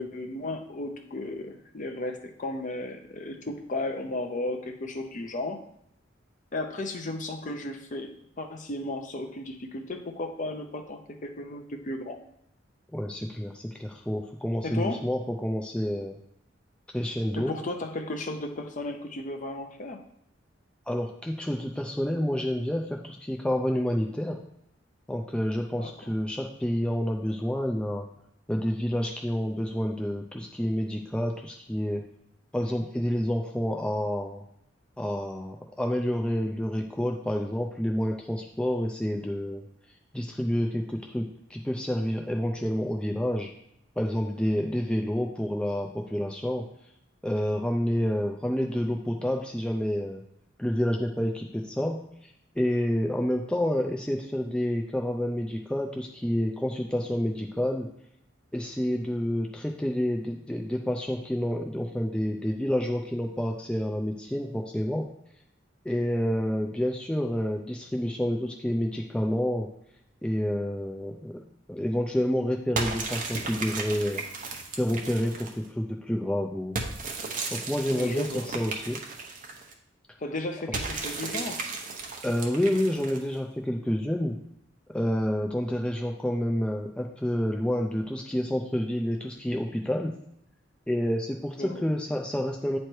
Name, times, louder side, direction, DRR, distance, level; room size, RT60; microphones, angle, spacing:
voice 1, 0.0-5.6 6.5-8.1 8.4-12.2 14.6-15.0 17.4-20.0 25.8-25.9 77.9-78.5 80.2-81.6 91.6-91.8, left 2 dB, 40° left, 5 dB, 0.7 m, -34 dB
voice 2, 12.9-16.2 16.9-17.6 20.9-24.4 25.1-28.0 28.5-32.0 32.5-34.4 35.0-39.6 40.1-43.5 44.0-46.6 47.2-50.2 50.6-52.0 52.2-57.9 58.5-65.1 65.8-69.7 70.2-71.4 71.7-74.2 74.8-76.8 77.5-78.3 78.5-79.0 82.2-84.4 84.9-90.2 90.9-92.8, equal, 5° left, 1 dB, 0.4 m, -29 dB
sound 1, 72.8-75.7 76.8-79.7 80.7-83.4, right 3 dB, 45° right, 0.9 m, -35 dB
9.0 x 3.2 x 4.5 m, 0.75 s
head